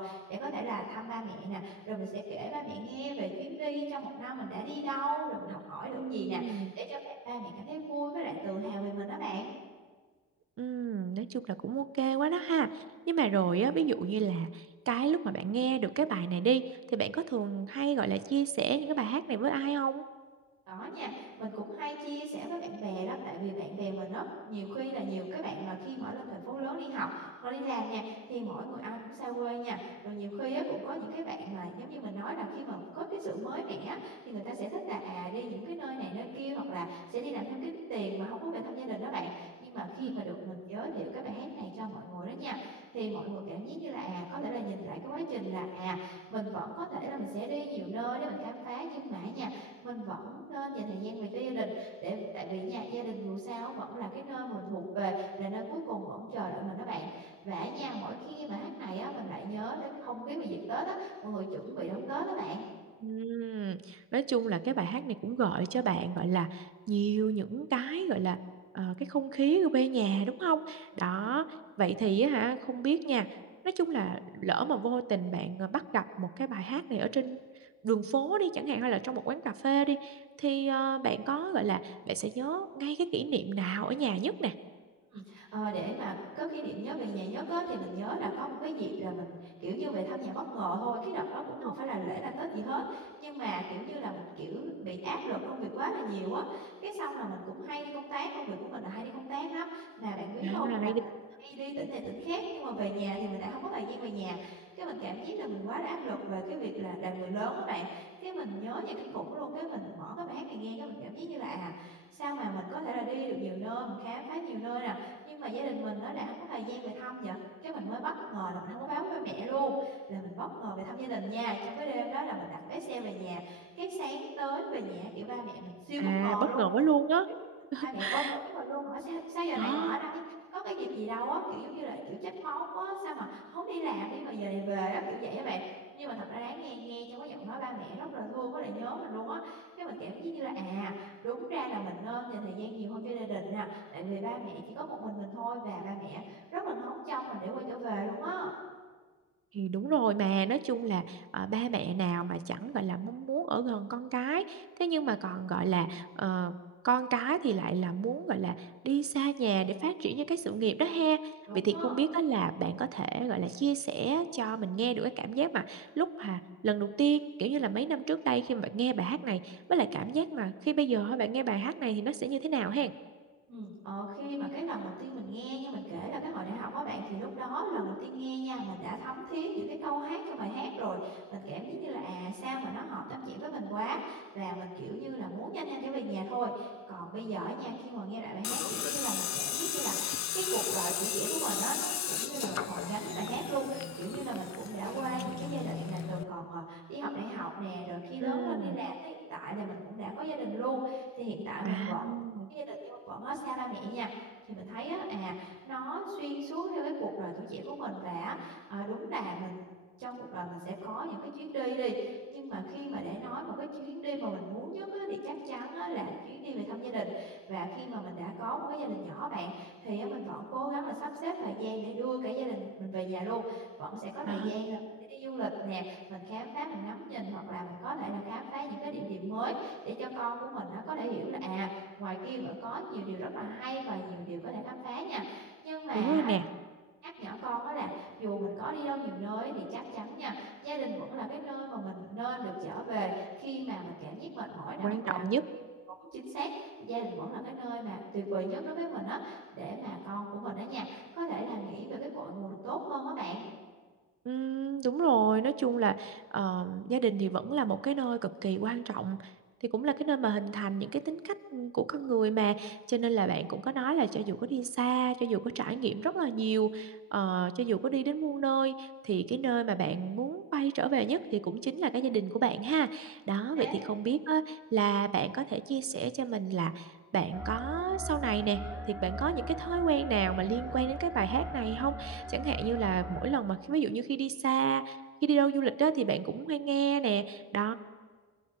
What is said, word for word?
để có thể là thăm ba mẹ nè, rồi mình sẽ kể ba mẹ nghe về chuyến đi trong một năm mình đã đi đâu, rồi mình học hỏi được gì nè, Ừm. để cho mẹ ba mẹ cảm thấy vui với lại tự hào về mình đó bạn. Ừm, nói chung là cũng ô kê quá đó ha. Nhưng mà rồi á, ví dụ như là cái lúc mà bạn nghe được cái bài này đi, thì bạn có thường hay, gọi là, chia sẻ những cái bài hát này với ai hông? Có nha, mình cũng hay chia sẻ với bạn bè lắm, tại vì bạn bè mình á, nhiều khi là nhiều cái bạn mà khi mà ở lên thành phố lớn đi học hoặc đi làm nha, thì mỗi người ai cũng xa quê nha. Rồi nhiều khi á, cũng có những cái bạn mà giống như mình nói là khi mà có cái sự mới mẻ á, thì người ta sẽ thích là, à, đi những cái nơi này nơi kia hoặc là sẽ đi làm thêm kiếm tiền mà hông có về thăm gia đình đó bạn. Nhưng mà khi mà được mình giới thiệu cái bài hát này cho mọi người đó nha, thì mọi người cảm giác như là, à, có thể là nhìn lại cái quá trình là, à, mình vẫn có thể là mình sẽ đi nhiều nơi để mình khám phá, nhưng mà á nha, mình vẫn nên dành thời gian về cho gia đình, để tại vì nha, gia đình dù sao á vẫn là cái nơi mình thuộc về, là nơi cuối cùng vẫn chờ đợi mình đó bạn. Và á nha, mỗi khi nghe bài hát này á, mình lại nhớ đến cái không khí mà dịp Tết á, mọi người chuẩn bị đón Tết á bạn. Ừm, nói chung là cái bài hát này cũng gợi cho bạn, gọi là, nhiều những cái, gọi là, ờ, cái không khí của quê nhà, đúng hông? Đó, vậy thì á hả, không biết nha, nói chung là lỡ mà vô tình bạn, ờ, bắt gặp một cái bài hát này ở trên đường phố đi chẳng hạn, hay là trong một quán cà phê đi, thì, ờ, bạn có, gọi là, bạn sẽ nhớ ngay cái kỷ niệm nào ở nhà nhất nè? Ừm, ờ, để mà có kỷ niệm nhớ về nhà nhất á, thì mình nhớ là có một cái dịp là mình, kiểu như, về thăm nhà bất ngờ thôi, cái đợt đó cũng hông phải là lễ là Tết gì hết. Nhưng mà, kiểu như là, mình, kiểu, bị áp lực công việc quá là nhiều á, cái xong là mình cũng hay đi công tác, công việc của mình là hay đi công tác lắm. Mà bạn biết hông, À, là hay đi hay đi tỉnh này tỉnh khác, nhưng mà về nhà thì mình lại hông có thời gian về nhà, cái mình cảm giác là mình quá là áp lực về cái việc là làm người lớn á bạn. Cái mình nhớ nhà kinh khủng luôn, cái mình mở cái bài hát này nghe cái mình cảm giác như là, à, sao mà mình có thể là đi được nhiều nơi, mình khám phá nhiều nơi nè, nhưng mà gia đình mình á lại hông có thời gian về thăm vậy? Cái mình mới bất ngờ là mình hông có báo với mẹ luôn, là mình bất ngờ về thăm gia đình nha. Trong cái đêm đó là mình đặt vé xe về nhà, cái sáng tới về nhà á, kiểu, ba mẹ mình siêu bất À, ngờ bất luôn. ngờ quá luôn á. Ba mẹ ôm lấy mình luôn, hỏi: "Sao sao giờ này Đó. ở đây? Có cái dịp gì đâu á?" Kiểu, giống như là, kiểu, trách móc á: "Sao mà hông đi làm đi mà giờ này về á?" Kiểu vậy á bạn. Nhưng mà thật ra đáng nghe nghe trong cái giọng nói ba mẹ rất là thương với lại nhớ mình luôn á. Cái mình cảm giác như là, à, đúng ra là mình nên dành thời gian nhiều hơn cho gia đình nè, tại vì ba mẹ chỉ có một mình mình thôi và ba mẹ rất là ngóng trông mình để quay trở về luôn á. Thì đúng rồi mà, nói chung là, ờ, ba mẹ nào mà chẳng, gọi là, mong muốn ở gần con cái. Thế nhưng mà còn, gọi là, ờ, con cái thì lại là muốn, gọi là, đi xa nhà để phát triển những cái sự nghiệp đó ha. Vậy Đúng thì không á. biết á là bạn có thể, gọi là, chia sẻ cho mình nghe được cái cảm giác mà lúc mà lần đầu tiên, kiểu như là, mấy năm trước đây khi mà bạn nghe bài hát này, với lại cảm giác mà khi bây giờ á bạn nghe bài hát này thì nó sẽ như thế nào hen? Ừm, ờ, khi mà cái lần đầu tiên mình nghe như mình kể là cái hồi đại học á bạn, thì lúc đó lần đầu tiên nghe nha, mình đã thấm thía những cái câu hát trong bài hát rồi. Mình cảm giác như là, à, sao mà nó hợp tâm trạng với mình quá, và mình, kiểu như là, muốn nhanh nhanh trở về nhà thôi. Còn bây giờ á nha, khi mà nghe lại bài hát, kiểu như là, mình cảm giác như là cái cuộc đời tuổi trẻ của mình á, nó cũng như là một hồi gánh bài hát luôn. Kiểu như là, mình cũng đã qua những cái giai đoạn là từ còn, ờ, đi học đại học nè, rồi khi lớn lên đi Ừm. làm tới hiện tại là mình cũng đã có gia đình luôn. Thì hiện tại mình À. vẫn cái gia đình nhưng vẫn ở xa ba mẹ nha. Thì mình thấy á, à, nó xuyên suốt theo cái cuộc đời tuổi trẻ của mình và á, ờ, đúng là mình trong cuộc đời mình sẽ có những cái chuyến đi đi, nhưng mà khi mà để nói một cái chuyến đi mà mình muốn nhất á, thì chắc chắn á là chuyến đi về thăm gia đình. Và khi mà mình đã có một cái gia đình nhỏ bạn, thì á mình vẫn cố gắng là sắp xếp thời gian để đưa cả gia đình mình về nhà luôn. Vẫn sẽ có thời gian, a, để đi du lịch nè, mình khám phá, mình ngắm nhìn hoặc là mình có thể là khám phá những cái địa điểm mới để cho con của mình nó có thể hiểu là, à, ngoài kia vẫn có nhiều điều rất là hay và nhiều điều có thể khám phá nha. Nhưng mà Đúng rồi á, nè. nhắc nhở con á là dù mình có đi đâu nhiều nơi á thì chắc chắn nha, gia đình vẫn là cái nơi mà mình nên được trở về khi mà mình cảm giác mệt mỏi nè, Quan hoặc là trọng nhất. đúng, chính xác, gia đình vẫn là cái nơi mà tuyệt vời nhất đối với mình á, để mà con của mình á nha, có thể là nghĩ về cái cội nguồn tốt hơn á bạn. Ừm, đúng rồi, nói chung là, ờ, gia đình thì vẫn là một cái nơi cực kỳ quan trọng, thì cũng là cái nơi mà hình thành những cái tính cách, ừm, của con người mà. Cho nên là bạn cũng có nói là cho dù có đi xa, cho dù có trải nghiệm rất là nhiều, ờ, cho dù có đi đến muôn nơi, thì cái nơi mà bạn muốn quay trở về nhất thì cũng chính là cái gia đình của bạn ha. Đó, vậy thì Xác. không biết á là bạn có thể chia sẻ cho mình là bạn có sau này nè, thì bạn có những cái thói quen nào mà liên quan đến cái bài hát này hông? Chẳng hạn như là mỗi lần mà khi ví dụ như khi đi xa, khi đi đâu du lịch á thì bạn cũng hay nghe nè, đó.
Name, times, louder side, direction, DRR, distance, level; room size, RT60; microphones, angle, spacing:
voice 1, 0.0-9.5 20.7-62.6 71.2-71.3 85.1-100.9 101.5-117.3 117.6-126.6 127.8-130.2 130.5-135.6 135.9-148.5 161.5-162.0 173.5-202.1 202.5-209.6 210.0-224.8 225.1-231.7 232.0-236.3 237.2-245.2 245.5-245.6 246.1-253.4 273.5-273.7, right 3 dB, 80° right, -6 dB, 6.4 m, -37 dB
voice 2, 6.0-6.7 10.6-16.6 16.9-20.0 40.0-40.1 63.0-68.4 68.7-71.4 71.8-73.4 73.6-77.4 77.8-84.5 91.6-91.7 100.4-101.0 126.0-127.3 127.7-128.3 129.6-130.0 149.5-156.5 156.8-172.9 198.2-198.8 201.6-202.5 224.3-224.7 235.9-236.4 244.8-245.4 254.2-259.3 259.7-287.7, right 8 dB, 50° right, 14 dB, 1.3 m, -30 dB
Tools, 188.4-196.2, left 11 dB, 60° left, 1.0 m, -36 dB
sound 1, 277.3-283.4, right 1 dB, 10° right, 5.6 m, -40 dB
25.5 x 23.5 x 7.7 m, 1.4 s
cardioid pair, 90°, 30 cm